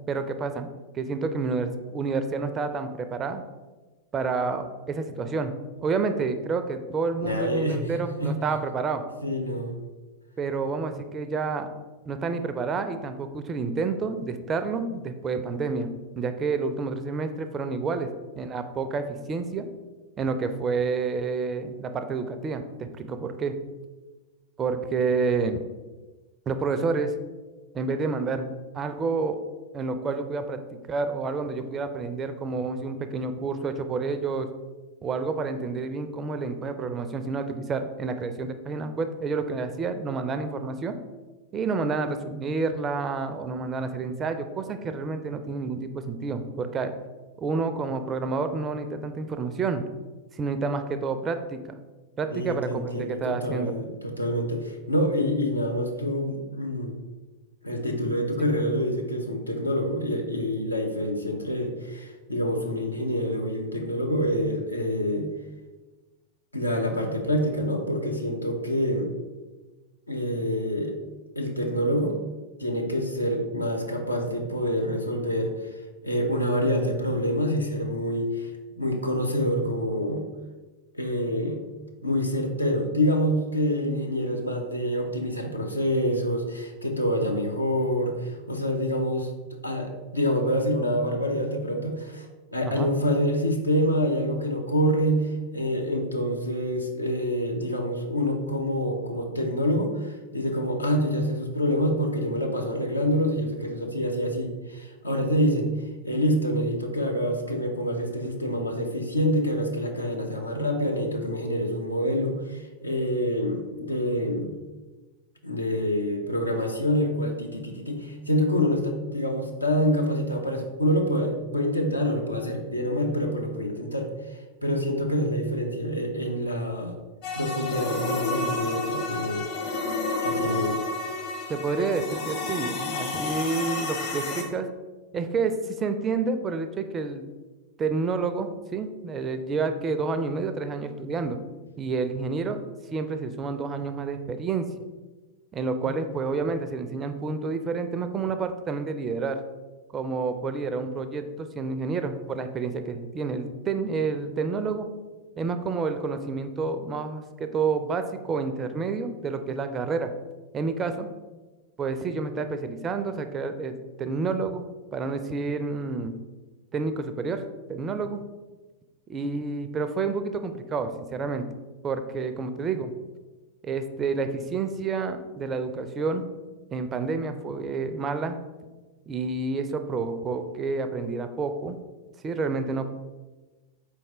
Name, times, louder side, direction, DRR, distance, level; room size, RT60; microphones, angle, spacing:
voice 1, 0.1-3.4 4.1-5.5 5.8-9.0 10.4-11.7 12.1-15.9 16.2-18.1 18.4-19.7 20.2-23.6 24.6-25.6 26.5-27.1 27.7-29.4 29.7-30.6 30.9-34.5 35.0-41.0 41.5-46.9 47.4-49.8 50.4-51.6 52.2-53.7 92.6-92.9 131.5-134.7 135.1-137.2 137.8-141.4 141.8-142.6 142.9-144.7 145.5-149.4 149.9-154.9 155.4-160.1 160.5-161.1 161.8-164.6 164.9-166.1 166.7-167.4 167.7-168.3 169.1-171.5 171.8-172.9 173.6-176.3 176.7-178.4 179.1-181.8 182.2-182.9, right 4 dB, 25° right, 8 dB, 0.4 m, -29 dB
voice 2, 7.2-8.4 9.2-9.7 52.3-57.0 57.6-65.3 66.5-69.1 70.1-71.0 71.4-72.2 72.6-75.7 76.0-78.5 78.8-80.2 80.9-81.6 82.0-89.3 89.6-92.3 92.5-105.7 106.0-114.5 115.4-127.0 127.4-129.5 130.2-130.8 145.8-145.9, equal, 85° left, 3 dB, 0.5 m, -26 dB
sound 1, 127.2-134.4, left 3 dB, 45° left, 0.8 m, -30 dB
4.1 x 3.3 x 3.7 m, 1.2 s
figure-of-eight pair, 90°, 0 cm